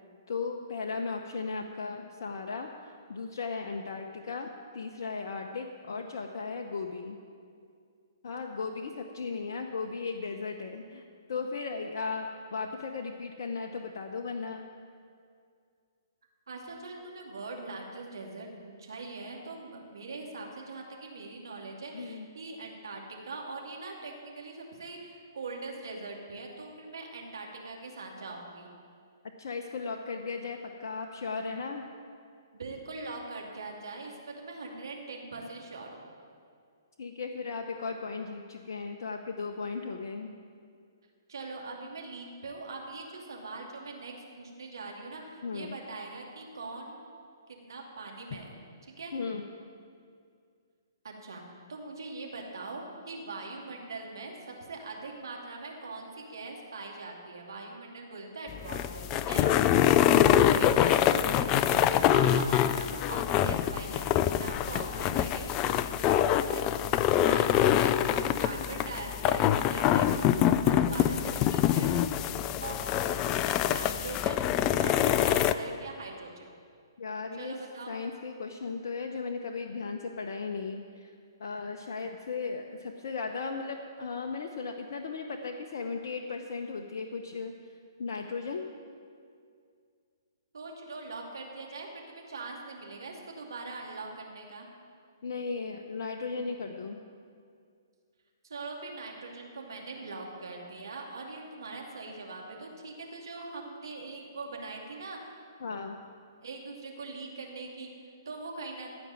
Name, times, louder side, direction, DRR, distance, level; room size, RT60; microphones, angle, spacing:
voice 1, 0.3-7.2 8.2-11.0 11.3-14.7 21.9-22.3 29.4-31.9 37.0-40.3 45.4-45.8 49.1-49.4 59.3-59.7 77.0-77.5 77.9-81.1 81.4-87.5 88.0-88.7 95.2-97.0 105.6-106.0, left 4 dB, 60° left, 3 dB, 0.8 m, -36 dB
voice 2, 16.5-28.7 32.5-36.0 41.3-47.0 47.6-48.6 49.0-49.1 51.0-51.4 51.7-59.4 60.1-65.5 66.1-66.7 67.2-68.0 68.4-72.1 72.6-73.2 73.7-76.5 77.3-78.0 90.5-94.7 98.4-105.3 106.4-108.9, right 3 dB, 70° right, 0 dB, 2.4 m, -42 dB
sound 1, 58.5-75.5, left 10 dB, 25° left, 0.4 m, -25 dB
15.5 x 5.2 x 9.0 m, 2.3 s
figure-of-eight pair, 130°, 2 cm